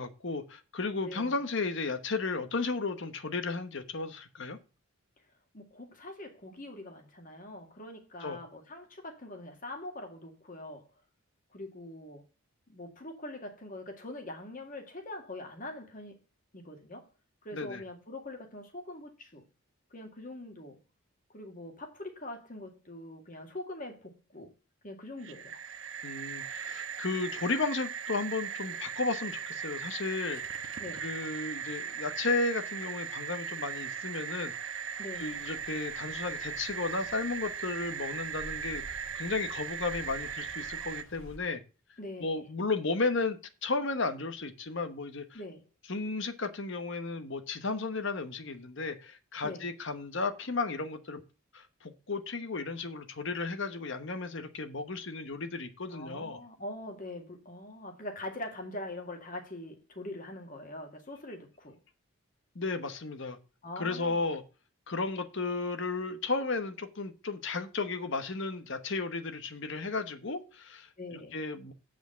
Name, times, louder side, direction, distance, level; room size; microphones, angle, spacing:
voice 1, 0.0-4.6 8.2-8.4 17.5-17.8 26.0-34.8 35.2-41.6 42.2-45.4 45.9-51.2 51.5-56.4 62.5-63.4 63.8-64.4 64.9-70.9 71.3-71.7, left 3 dB, 55° left, 1.0 m, -34 dB
voice 2, 1.0-1.4 5.5-10.9 11.5-12.2 12.7-16.2 16.5-17.1 17.4-19.5 19.9-20.8 21.3-24.5 24.8-25.6 30.8-31.1 35.0-35.4 42.0-42.5 45.3-45.6 49.4-49.7 55.9-61.8 63.6-64.3 71.0-71.4, left 1 dB, 40° left, 1.9 m, -43 dB
sound 1, 25.2-41.0, right 7 dB, 65° right, 0.9 m, -38 dB
sound 2, 35.1-41.4, equal, 85° left, 2.0 m, -52 dB
8.3 x 5.0 x 6.7 m
head